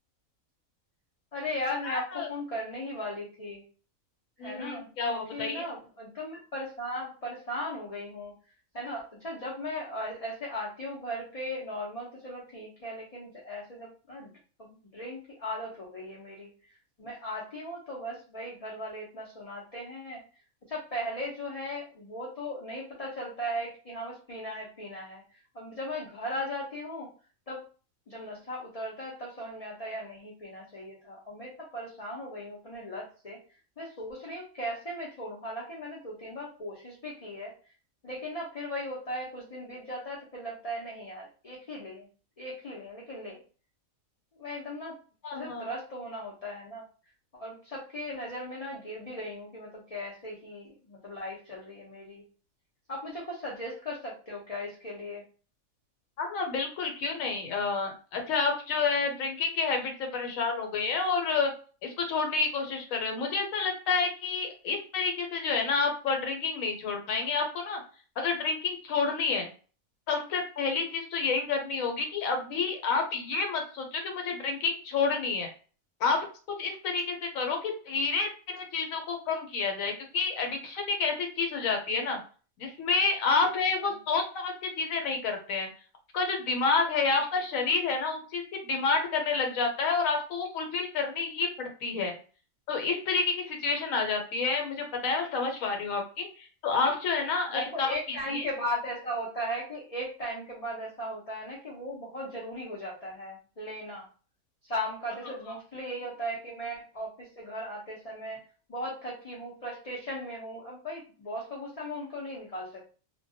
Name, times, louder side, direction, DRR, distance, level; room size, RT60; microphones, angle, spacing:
voice 1, 1.3-3.6 4.4-8.3 8.7-14.3 14.6-16.5 17.0-20.2 20.7-25.2 25.5-27.1 27.5-27.6 28.1-33.4 33.8-37.5 38.0-42.1 42.4-43.4 44.4-45.0 45.3-46.8 47.3-52.2 52.9-55.2 97.5-104.1 104.6-108.4 108.7-112.9, equal, 55° left, -4 dB, 0.4 m, -37 dB
voice 2, 1.8-2.3 4.4-5.6 45.2-45.7 56.2-61.5 61.8-67.8 68.2-69.5 70.1-75.5 76.0-76.2 76.6-82.2 82.6-85.7 86.1-92.1 92.7-98.5 105.2-105.3, left 4 dB, 80° left, 3 dB, 1.0 m, -29 dB
2.2 x 2.1 x 2.6 m, 0.38 s
omnidirectional pair, 1.4 m